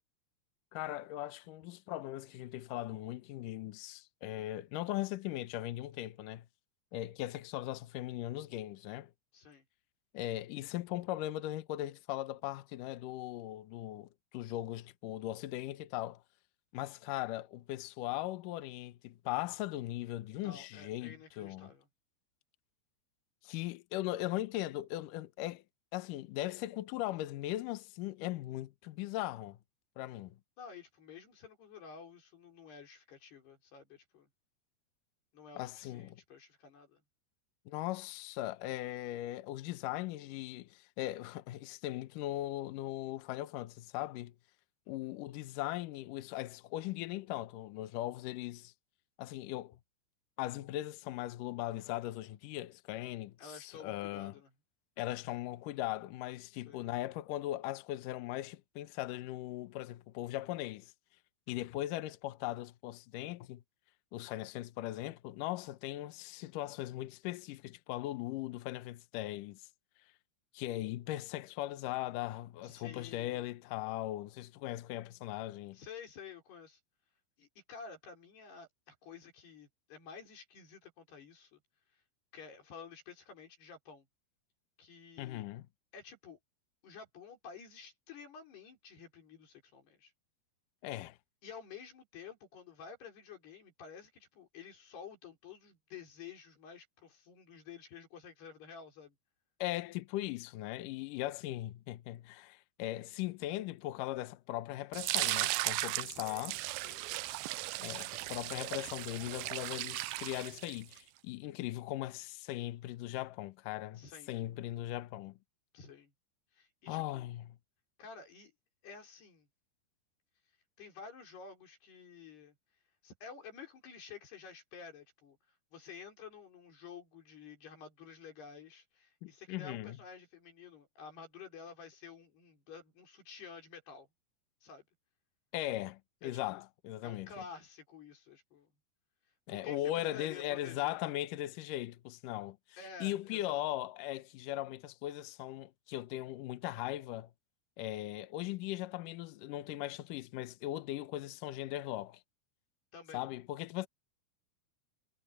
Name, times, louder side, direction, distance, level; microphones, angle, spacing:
voice 1, 0.7-6.5 6.9-9.1 10.1-16.2 16.7-21.7 23.4-25.6 25.9-29.6 30.0-30.4 35.6-36.2 37.7-44.3 44.9-48.7 49.2-49.8 50.4-54.3 55.0-60.9 61.5-63.6 64.1-69.7 70.5-75.8 85.2-85.7 90.8-91.2 99.6-106.6 107.8-114.0 114.3-115.4 116.9-117.6 129.2-130.0 135.5-137.3 139.5-142.6 143.0-147.3 147.8-152.2 153.1-153.9, left 15 dB, 85° left, 1.9 m, -39 dB
voice 2, 9.3-9.7 20.4-21.9 30.6-34.3 35.3-37.0 44.9-45.2 53.4-54.5 56.5-56.9 72.6-73.5 75.7-76.8 77.4-81.6 81.9-82.0 82.3-84.1 84.8-85.4 85.9-86.4 86.8-90.1 91.4-99.2 106.0-107.1 114.0-114.5 115.7-116.1 116.5-117.3 118.0-118.5 118.8-119.5 120.8-122.6 123.0-125.4 125.7-134.1 134.6-134.8 136.2-136.6 137.0-138.7 139.5-139.8 140.1-141.1 142.8-143.6 152.9-153.3, left 6 dB, 65° left, 7.4 m, -51 dB
sound 1, 104.9-111.0, right 17 dB, 85° right, 2.1 m, -36 dB
omnidirectional pair, 5.0 m